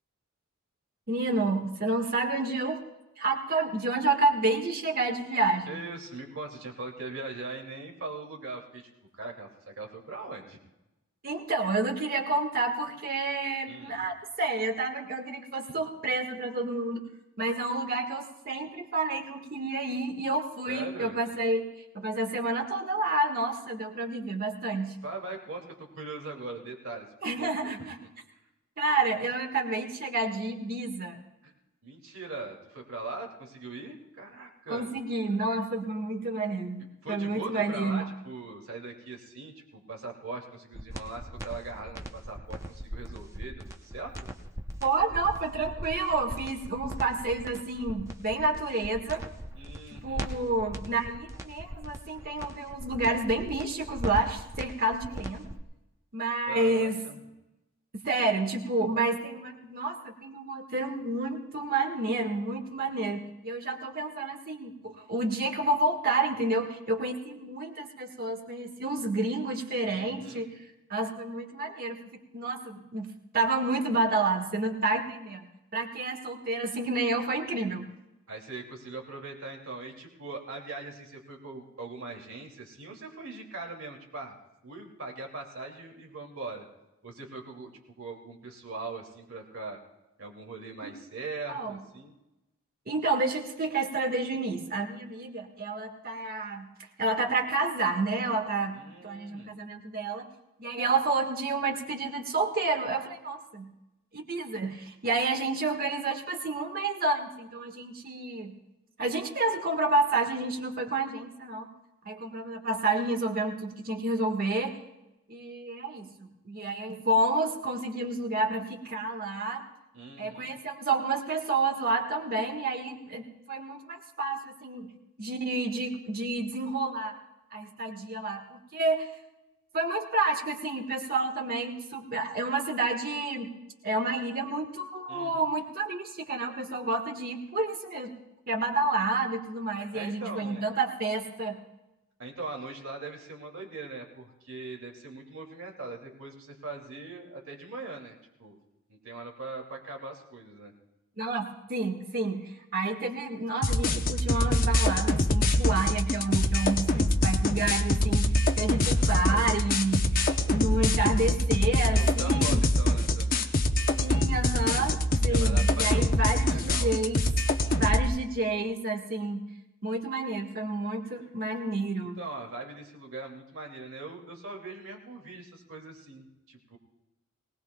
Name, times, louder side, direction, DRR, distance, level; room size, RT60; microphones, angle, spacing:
voice 1, 1.1-2.8 3.2-5.8 11.2-17.0 17.4-21.6 21.9-25.0 27.2-28.0 28.8-31.2 34.7-38.1 44.8-49.2 50.0-55.5 56.1-57.0 58.0-70.5 70.9-72.0 72.3-73.1 73.3-77.9 91.5-91.8 92.9-96.7 97.0-100.3 100.6-103.7 104.1-108.6 109.0-111.7 112.0-114.7 115.3-116.1 116.4-119.6 120.2-124.9 125.2-127.1 127.5-129.1 129.7-133.5 133.8-138.1 138.5-141.6 151.2-160.2 160.4-162.6 164.0-167.2 167.8-169.4 169.8-172.2, right 2 dB, 45° right, 3 dB, 1.7 m, -29 dB
voice 2, 5.7-10.6 13.7-14.1 20.7-21.2 25.0-27.1 27.4-27.7 31.4-31.5 31.8-34.9 37.0-44.1 49.6-50.3 56.5-57.2 69.8-70.4 78.3-84.3 84.6-86.7 87.0-87.7 88.0-89.8 90.2-92.1 98.7-99.5 119.9-120.5 135.1-135.5 139.9-140.7 142.2-148.6 148.9-150.7 158.9-159.5 161.9-163.8 165.3-166.9 167.6-167.7 172.2-176.8, right 3 dB, 85° right, 1 dB, 2.6 m, -41 dB
sound 1, 40.7-55.6, right 1 dB, 15° right, 0.8 m, -39 dB
sound 2, 153.6-168.0, left 1 dB, 45° left, 0.9 m, -25 dB
22.5 x 18.5 x 2.3 m, 0.95 s
head